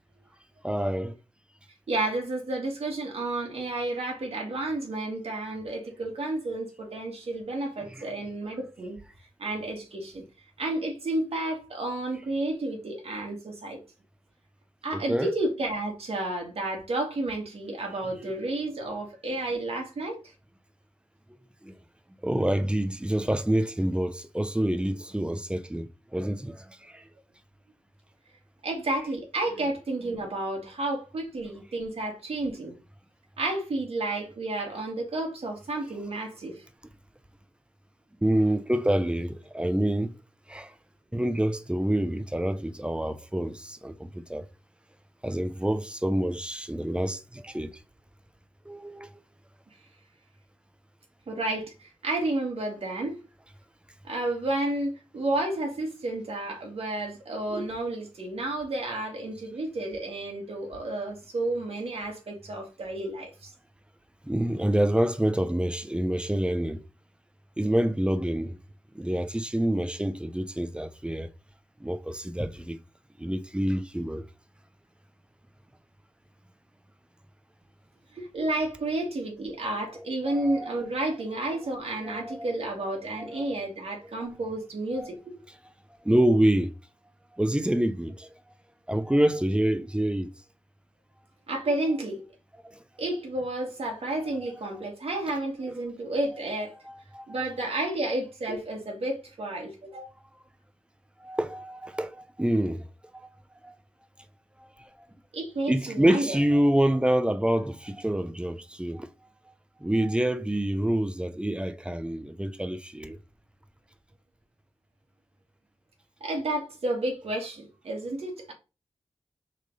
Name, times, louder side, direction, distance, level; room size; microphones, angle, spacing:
voice 1, 0.6-1.1 8.0-8.1 14.9-15.3 21.6-21.7 22.2-27.0 38.2-40.1 40.5-40.7 41.1-44.5 45.2-47.8 48.7-49.1 64.3-66.8 67.6-68.6 68.9-71.3 71.8-72.8 73.2-74.2 80.0-80.7 82.0-82.5 83.2-83.6 85.0-85.1 86.0-86.7 87.3-88.3 88.9-90.3 92.6-92.8 96.9-97.2 101.2-102.8 103.1-103.3 103.6-103.8 105.7-109.1 109.8-113.2, right 1 dB, 10° right, 0.7 m, -27 dB
voice 2, 1.9-9.0 9.4-10.2 10.6-13.8 14.8-20.2 28.6-32.7 33.4-36.6 51.3-53.2 54.0-63.5 78.2-85.2 91.5-92.2 93.0-96.7 97.3-100.1 105.3-106.4 116.2-118.5, right 2 dB, 70° right, 2.5 m, -31 dB
6.3 x 3.7 x 4.1 m
wide cardioid pair, 70°, 11 cm